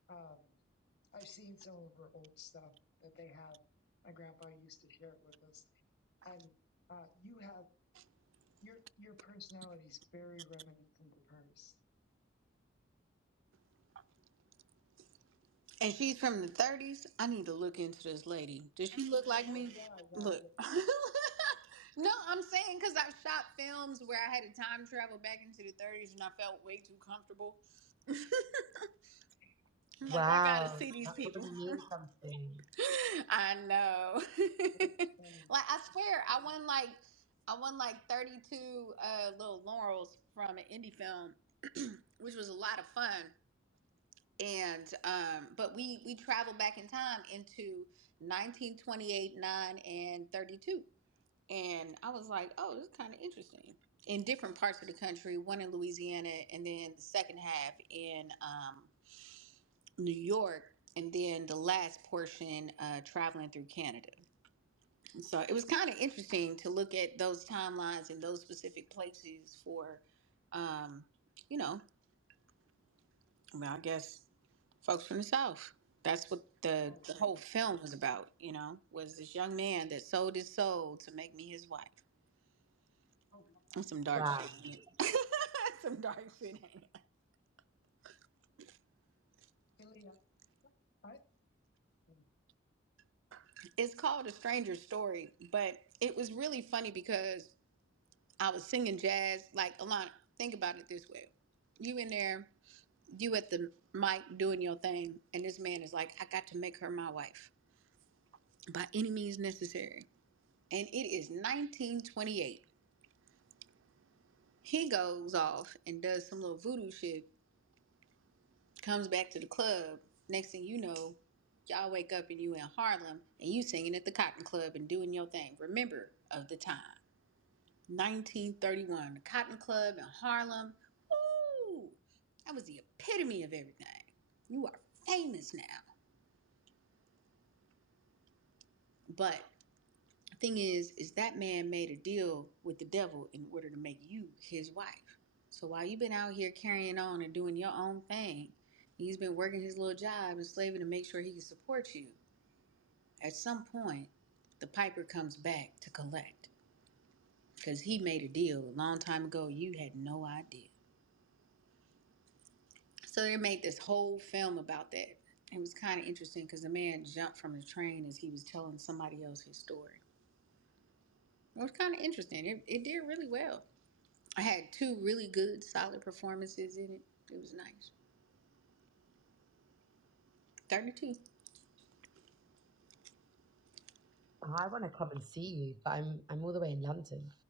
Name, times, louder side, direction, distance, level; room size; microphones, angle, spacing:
voice 1, 0.1-0.6 1.1-2.7 3.0-3.6 4.0-5.6 6.2-6.5 6.9-7.7 8.6-11.7 19.5-20.5 35.2-35.5 76.9-77.1 77.6-77.8 83.3-83.6 89.8-90.1 91.0-91.2 92.1-92.2, left 3 dB, 55° left, 1.4 m, -54 dB
voice 2, 15.8-19.7 20.2-27.5 28.1-29.2 30.0-31.8 32.7-37.0 37.5-41.3 41.6-43.3 44.4-47.9 48.2-50.9 51.5-53.8 54.1-59.5 60.0-60.7 61.0-64.1 65.0-70.0 70.5-71.0 71.5-71.9 73.5-74.2 74.8-75.7 76.0-81.8 83.7-86.9 88.0-88.1 88.6-88.7 93.3-97.5 98.4-101.3 101.8-102.8 103.1-107.5 108.7-110.1 110.7-112.6 114.6-117.2 118.8-120.0 120.3-121.1 121.7-127.0 127.9-130.8 131.1-131.9 132.5-134.0 134.5-134.8 135.1-135.8 139.1-139.5 140.4-145.0 145.5-148.5 149.0-152.1 153.2-154.1 154.7-156.3 157.6-160.7 163.0-165.1 165.5-170.0 171.6-173.6 174.3-177.0 177.3-177.9 180.7-181.2, right 7 dB, 85° right, 0.4 m, -38 dB
voice 3, 30.1-32.6 84.2-84.9 184.4-187.3, right 3 dB, 20° right, 0.4 m, -38 dB
16.0 x 11.0 x 2.6 m
head